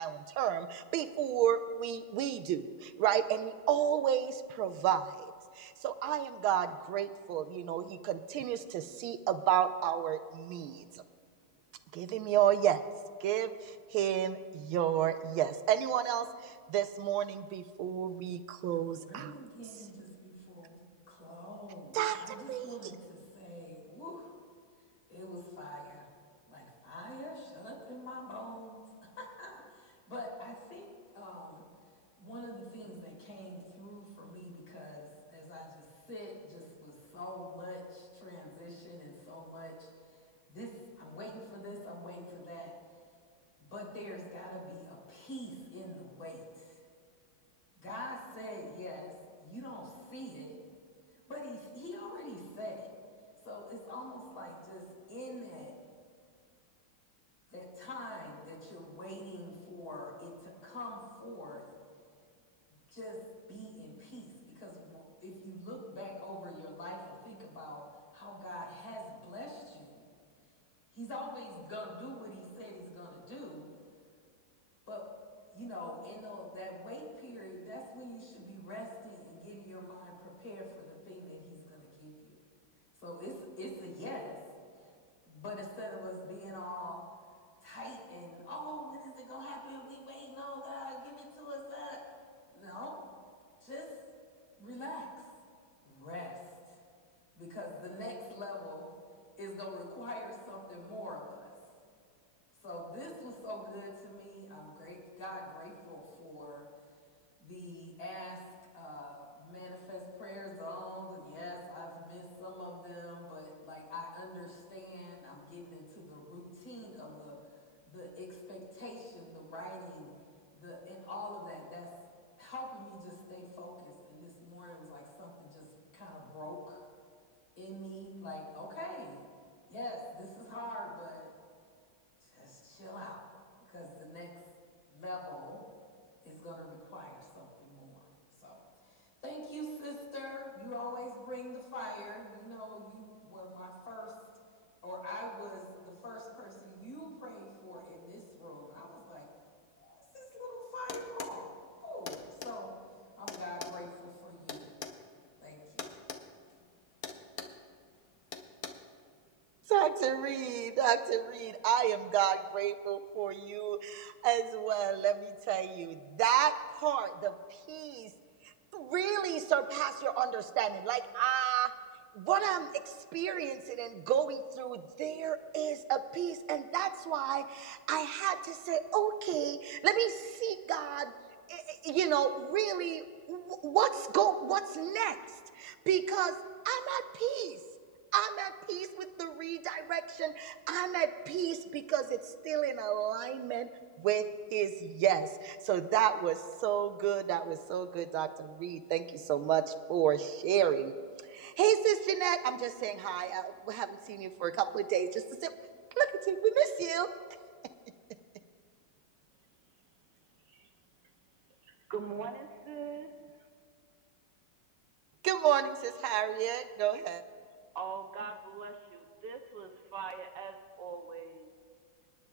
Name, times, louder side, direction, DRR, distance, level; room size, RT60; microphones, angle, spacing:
voice 1, 0.0-10.8 11.9-12.8 13.2-19.3 21.9-22.2 22.5-22.8 159.7-167.4 167.7-168.1 168.7-171.7 172.1-181.1 181.5-183.0 183.3-185.2 185.6-186.3 186.6-187.6 188.1-193.7 194.0-194.2 194.5-200.9 201.3-205.5 206.0-207.1 215.2-217.2, right 10 dB, 90° right, 11 dB, 1.4 m, -31 dB
voice 2, 18.7-24.4 25.1-26.1 26.5-31.7 32.2-40.2 40.5-42.7 43.7-46.8 47.7-49.1 49.4-50.6 51.3-52.9 53.4-55.7 57.5-61.6 62.7-63.2 63.5-67.9 68.1-70.0 70.9-73.7 74.9-75.1 75.5-82.4 83.0-84.4 84.8-84.9 85.2-87.0 87.6-92.0 92.4-93.0 93.6-93.9 94.6-95.3 95.8-96.8 97.4-98.9 99.4-101.5 102.6-106.6 107.4-108.4 108.7-117.4 117.9-120.1 120.5-121.9 122.4-125.7 125.9-126.8 127.6-129.2 129.7-131.3 132.2-133.2 133.7-134.3 134.9-135.6 136.2-138.1 138.4-144.1 144.8-149.3 149.8-152.7 153.2-154.7 155.4-155.9, left 1 dB, 75° left, -3 dB, 4.1 m, -45 dB
sound 1, 150.9-151.4 152.1-152.5 153.3-155.0 155.8-156.2 156.5-156.7 157.0-157.6 158.3-158.7, left 6 dB, 60° left, 1.0 m, -41 dB
voice 3, 211.6-213.1 217.7-221.5, right 6 dB, 70° right, 6 dB, 1.2 m, -42 dB
26.5 x 9.8 x 2.3 m, 2.2 s
omnidirectional pair, 2.2 m